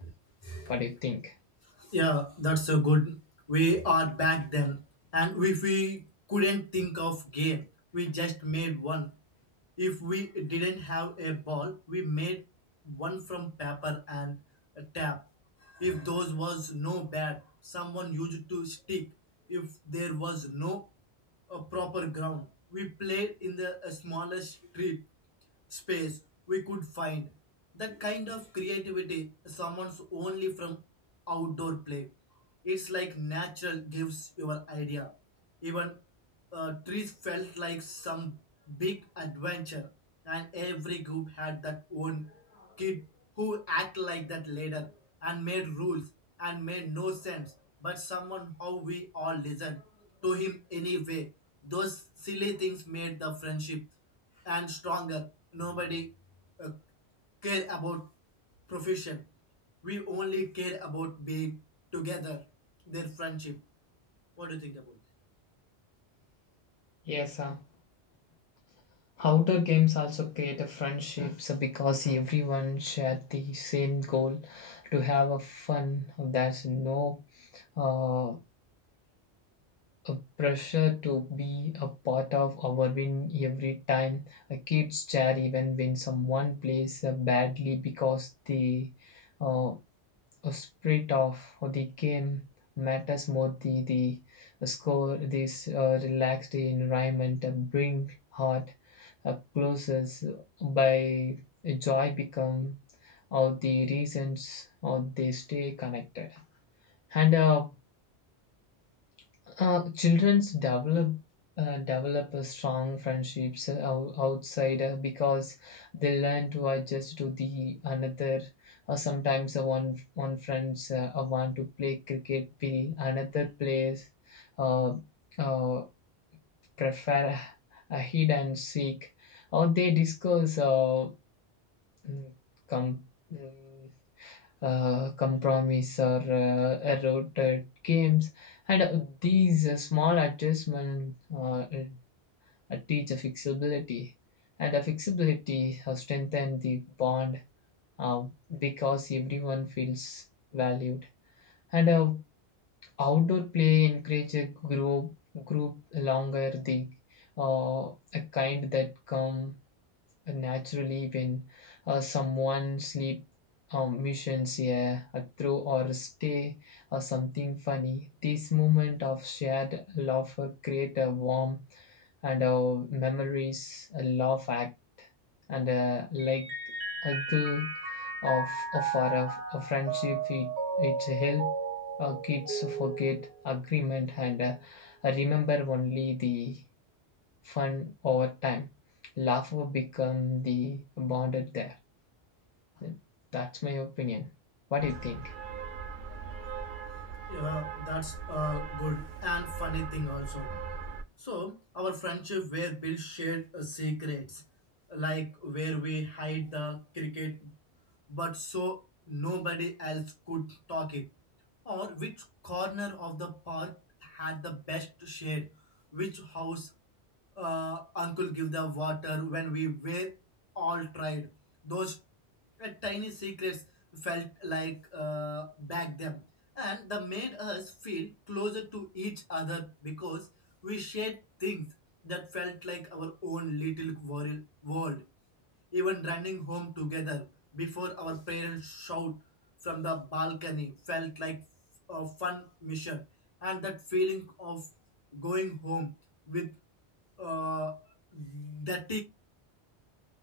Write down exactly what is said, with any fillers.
What do you think? Yeah, that's a good. We are back then, and if we couldn't think of game, we just made one. If we didn't have a ball, we made one from paper and a tap. If those was no bat, someone used to stick. If there was no a proper ground, we played in the uh, smallest street space we could find. That kind of creativity someone's only from outdoor play. It's like natural gives your idea. Even uh, trees felt like some big adventure, and every group had that own kid who act like that leader and made rules and made no sense, but someone how we all listened to him anyway. Those silly things made the friendship and stronger. Nobody uh, care about profession. We only care about being together. Their friendship. What do you think about that? Yes, uh, outdoor games also create a friendships because everyone shared the same goal to have a fun. There's no uh, a pressure to be a part of our win every time. A kids cheer even when someone plays uh, badly because the uh, a spirit of the game matters more the the score. This uh, relaxed environment uh, bring heart uh, closes by joy become or the reasons or they stay connected. And uh, uh, children's develop uh, develop a strong friendships uh, out- outside uh, because they learn to adjust to the another. Uh, sometimes uh, one one friends uh, uh, want to play cricket, while another plays uh, uh, prefer a hide and seek, or they discuss uh, mm, com- mm, uh, compromise or uh, routed games, and uh, these uh, small adjustments uh, uh, teach a flexibility, and a flexibility uh, strengthen the bond uh, because everyone feels valued. And uh, outdoor play encourage a group group longer the uh, a kind that come naturally when uh, someone sleep um, missions yeah, a throw or stay or something funny. This moment of shared laughter create a warm and uh, memories, a laugh act, and uh, like a glue of of for a, a friendship. It it help uh, kids forget agreement and uh, remember only the fun over time. Laughter become the bonded there. That's my opinion. What do you think? Yeah, that's a good and funny thing also. So our friendship where Bill shared uh, secrets, like where we hide the cricket, but so nobody else could talk it, or which corner of the park had the best shade, which house uh, uncle give the water when we were all tried. Those uh, tiny secrets felt like uh, back then, and they made us feel closer to each other because we shared things that felt like our own little world. world. Even running home together before our parents shout from the balcony felt like a fun mission, and that feeling of going home with uh, dirty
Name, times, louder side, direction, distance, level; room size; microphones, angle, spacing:
voice 1, 0.7-1.3 67.1-67.6 69.2-78.4 80.0-89.8 90.4-92.5 92.8-106.4 107.1-107.7 109.5-111.2 111.6-125.0 125.4-125.9 126.8-131.1 132.0-132.3 132.7-133.0 133.3-133.9 134.2-142.0 142.7-144.1 144.6-147.4 148.0-150.2 150.5-151.1 151.7-152.2 153.0-159.6 160.3-163.2 163.7-174.7 175.0-175.1 175.5-176.5 177.0-181.5 182.0-186.6 187.4-188.7 189.2-191.7 192.8-193.0 193.3-194.3 194.7-195.3, left 6 dB, 55° left, 0.5 m, -29 dB
voice 2, 1.8-3.2 3.5-4.8 5.1-7.7 7.9-9.1 9.8-12.4 12.8-14.4 14.7-15.2 15.7-19.1 19.5-20.9 21.5-25.0 25.7-26.2 26.5-27.3 27.7-30.8 31.3-32.1 32.6-35.1 35.6-36.0 36.5-38.4 38.7-39.9 40.2-43.0 43.4-46.1 46.4-47.5 47.8-49.9 50.2-51.3 51.6-53.8 54.4-56.1 56.6-56.7 57.4-58.1 58.7-59.2 59.8-61.6 61.9-62.4 62.9-63.6 64.4-65.0 197.3-200.5 201.2-204.4 204.9-207.5 208.1-211.1 211.6-215.5 215.9-216.7 217.4-220.2 220.5-221.3 221.6-222.0 222.6-223.6 224.0-226.2 226.6-230.3 230.6-231.7 232.0-235.0 235.7-237.3 237.5-239.2 239.6-241.4 241.9-243.0 243.4-244.6 245.1-245.9 246.3-246.5 247.2-247.8 248.1-249.0, equal, 35° left, 1.1 m, -34 dB
Mallet percussion, 176.2-183.9, right 4 dB, 75° right, 1.1 m, -34 dB
sound 1, 194.8-201.0, right 5 dB, 55° right, 0.7 m, -39 dB
2.6 x 2.5 x 3.4 m
omnidirectional pair, 1.1 m